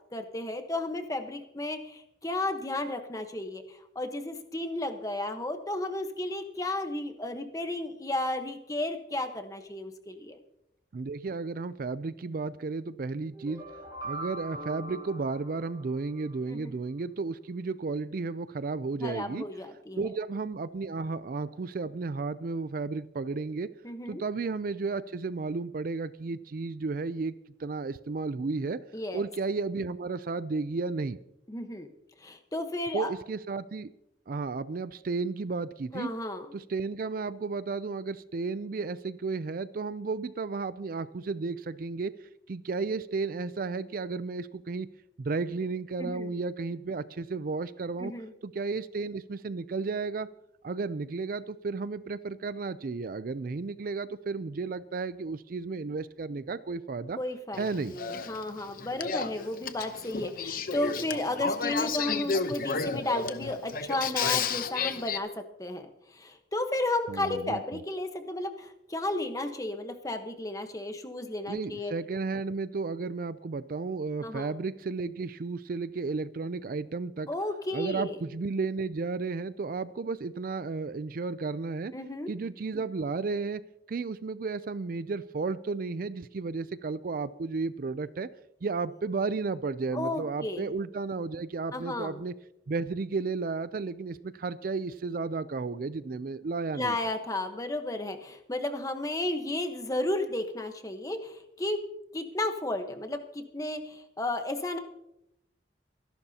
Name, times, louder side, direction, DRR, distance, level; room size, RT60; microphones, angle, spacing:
voice 1, 0.1-10.4 16.5-16.8 19.0-20.1 23.8-24.2 28.9-29.2 31.5-31.9 32.2-33.1 35.9-36.5 46.0-46.3 48.0-48.3 57.2-71.9 74.2-74.5 77.3-78.2 81.9-82.3 89.9-90.7 91.7-92.2 96.8-101.8 102.1-104.8, left 1 dB, 20° left, 6 dB, 1.1 m, -33 dB
voice 2, 10.9-13.6 14.0-19.5 20.0-23.7 24.1-27.3 27.6-28.8 29.1-31.2 32.9-33.9 34.3-36.1 36.5-42.1 42.5-44.9 45.2-48.1 48.4-50.3 50.6-57.2 57.6-57.9 67.1-67.8 71.5-77.3 77.7-81.9 82.3-83.6 83.9-88.3 88.6-92.3 92.7-97.0, right 4 dB, 50° right, 15 dB, 0.4 m, -33 dB
sound 1, 13.3-16.4, right 2 dB, 25° right, 6.7 m, -41 dB
Male speech man speaking / Female speech woman speaking / Conversation, 57.5-65.2, left 5 dB, 50° left, 0.8 m, -32 dB
23.5 x 11.5 x 2.8 m, 0.83 s
head